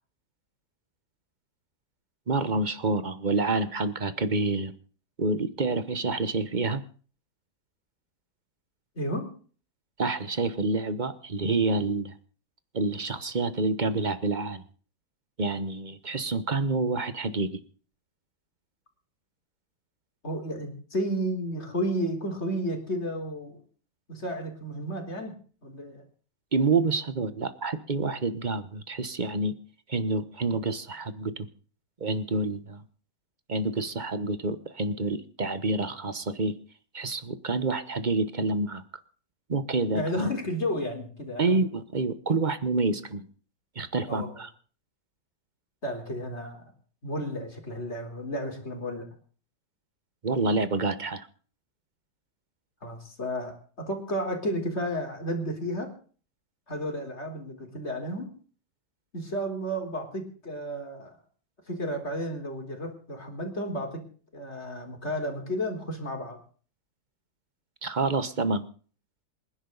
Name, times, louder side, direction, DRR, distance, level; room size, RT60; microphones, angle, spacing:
voice 1, 2.3-4.7 5.2-6.8 10.0-12.1 12.7-14.6 15.4-17.6 26.5-29.6 29.9-31.5 32.0-32.8 33.5-36.6 36.9-38.8 39.5-40.3 41.4-43.3 43.7-44.5 50.2-51.3 67.8-68.7, right 3 dB, 30° right, 12 dB, 1.1 m, -28 dB
voice 2, 9.0-9.3 20.2-23.6 24.1-25.4 25.6-26.0 39.9-41.6 44.1-44.4 45.8-46.7 47.0-49.1 52.8-55.9 56.7-58.3 59.1-61.1 61.7-64.1 64.3-66.4, equal, 35° left, 3 dB, 4.2 m, -32 dB
27.0 x 11.0 x 4.0 m, 0.41 s
omnidirectional pair, 1.9 m